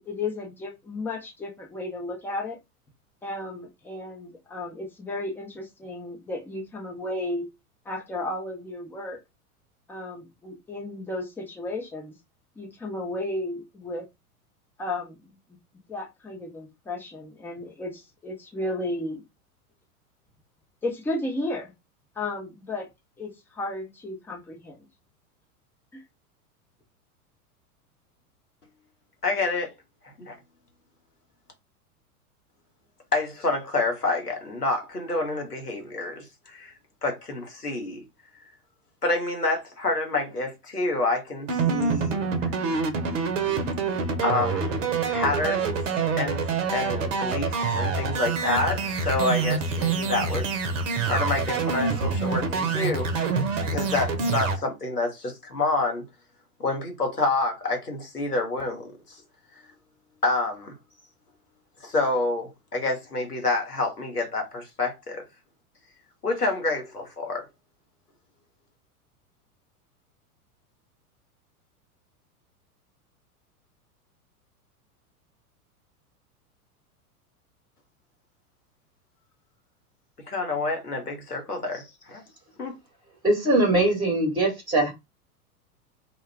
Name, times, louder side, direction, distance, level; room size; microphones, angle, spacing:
voice 1, 0.0-2.6 3.2-7.5 7.9-9.2 9.9-12.1 12.6-14.1 14.8-15.4 15.9-19.2 20.8-21.7 22.2-22.9 23.2-24.9 25.9-26.0, left 2 dB, 5° left, 0.5 m, -33 dB
voice 2, 29.2-29.7 30.2-30.4 33.1-36.7 37.0-38.0 39.0-42.5 44.2-44.7 45.1-45.8 46.2-46.4 46.7-50.5 51.0-53.4 53.7-56.0 56.6-59.2 60.2-60.7 61.8-65.2 66.2-67.5 80.2-82.2 82.6-82.8, left 2 dB, 85° left, 1.0 m, -28 dB
sound 1, 41.5-54.6, right 4 dB, 55° right, 0.8 m, -26 dB
voice 3, 83.2-84.9, right 2 dB, 10° right, 1.1 m, -21 dB
2.4 x 2.2 x 3.2 m
figure-of-eight pair, 90°, 45 cm